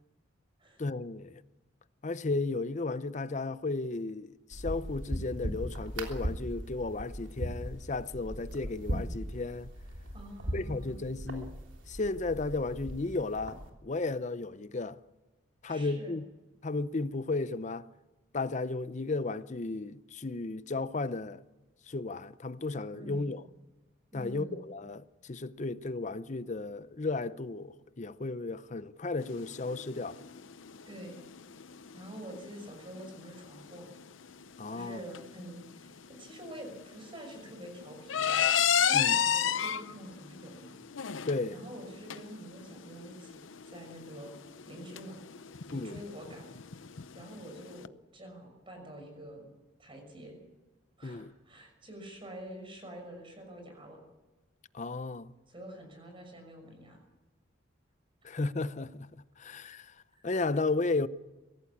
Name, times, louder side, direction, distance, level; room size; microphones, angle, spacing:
voice 1, 0.8-1.4 2.0-9.7 10.5-11.5 11.9-15.0 15.6-16.2 16.6-17.9 18.3-21.4 21.9-23.4 24.1-30.2 34.6-35.0 38.9-39.2 41.3-41.6 45.7-46.0 51.0-51.3 54.7-55.3 58.2-59.1 59.4-60.0 60.2-61.1, left 3 dB, 40° left, 0.6 m, -34 dB
sound 1, 4.5-13.7, equal, 75° right, 3.3 m, -39 dB
voice 2, 10.1-11.0 15.7-16.2 22.9-23.3 24.1-24.6 30.8-31.2 31.9-33.9 34.7-40.8 41.5-44.3 44.7-45.2 45.7-46.5 47.1-47.9 48.1-49.5 49.8-50.4 51.0-54.0 55.5-57.0 60.1-60.3, right 1 dB, 25° right, 6.1 m, -47 dB
sound 2, 29.2-47.9, left 8 dB, 85° left, 0.7 m, -33 dB
23.0 x 16.5 x 8.5 m
head